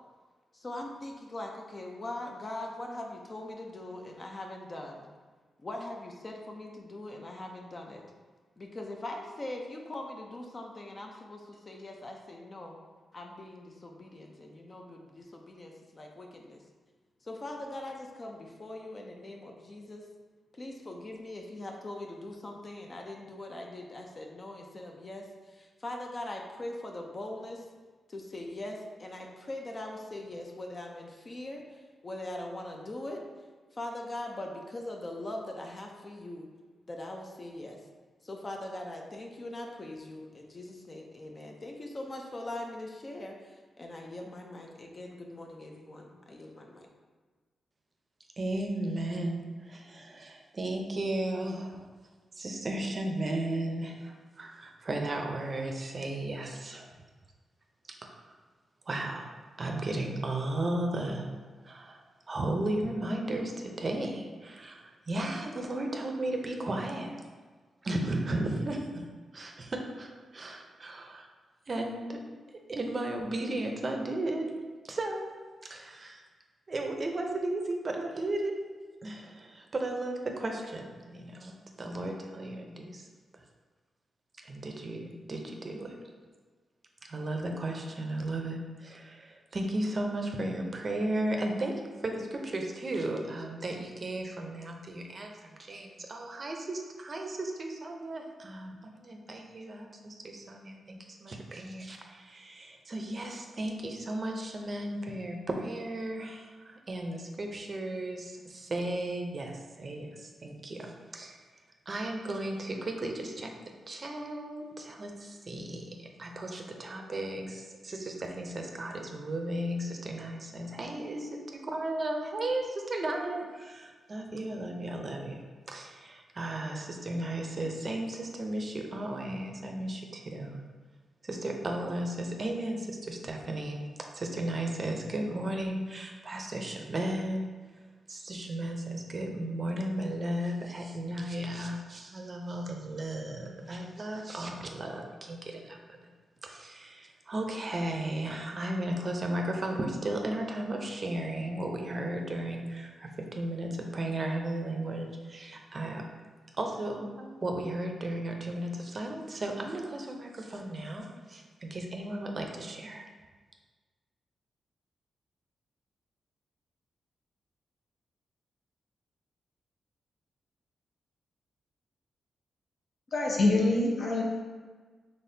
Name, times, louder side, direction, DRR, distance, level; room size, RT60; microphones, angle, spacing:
voice 1, 0.5-5.1 5.6-8.0 8.6-12.8 13.1-16.6 17.2-20.0 20.6-27.7 28.1-33.2 33.7-36.5 36.9-37.8 38.2-46.9, left 1 dB, 40° left, 1 dB, 0.5 m, -41 dB
voice 2, 48.4-51.9 52.3-56.9 58.0-58.2 58.9-59.3 59.6-61.4 61.6-62.0 62.3-67.2 67.8-69.1 69.3-71.3 71.7-72.2 72.5-74.5 74.8-75.2 75.6-76.2 76.7-78.6 79.0-83.1 84.4-85.9 87.0-111.4 111.9-113.5 113.9-130.6 131.2-133.8 134.1-137.5 138.1-146.1 146.4-156.0 156.6-163.1, right 1 dB, 45° right, 2 dB, 0.5 m, -35 dB
voice 3, 173.1-174.2, left 2 dB, 55° left, -2 dB, 0.9 m, -25 dB
4.0 x 3.4 x 2.7 m, 1.4 s
cardioid pair, 70°, 0 cm